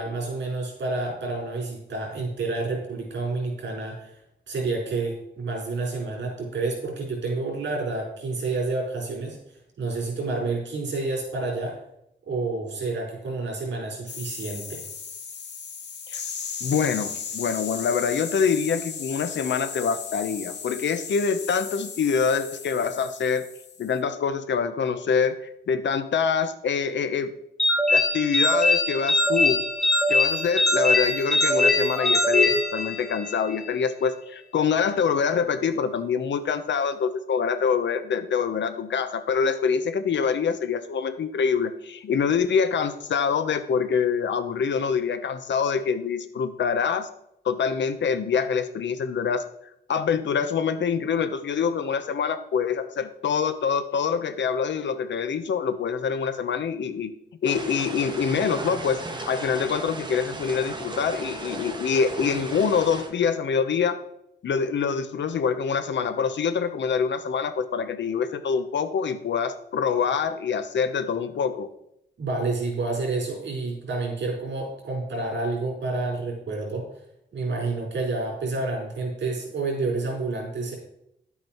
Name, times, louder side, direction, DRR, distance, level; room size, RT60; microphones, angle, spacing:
voice 1, 0.0-4.2 4.5-9.4 9.8-11.8 12.3-14.8 72.2-76.8 77.3-80.7, right 3 dB, 90° right, -1 dB, 4.8 m, -29 dB
sound 1, 14.1-23.9, left 6 dB, 70° left, 1.4 m, -36 dB
voice 2, 16.6-23.5 23.8-25.4 25.7-27.3 27.9-29.6 30.1-47.1 47.4-49.4 49.9-57.1 57.4-64.0 64.4-71.7, left 6 dB, 85° left, 10 dB, 1.0 m, -25 dB
sound 2, 27.6-33.4, left 2 dB, ahead, 2.7 m, -22 dB
sound 3, 57.4-63.1, right 2 dB, 25° right, 1.5 m, -36 dB
11.0 x 8.4 x 4.5 m, 0.76 s
wide cardioid pair, 170°, 18 cm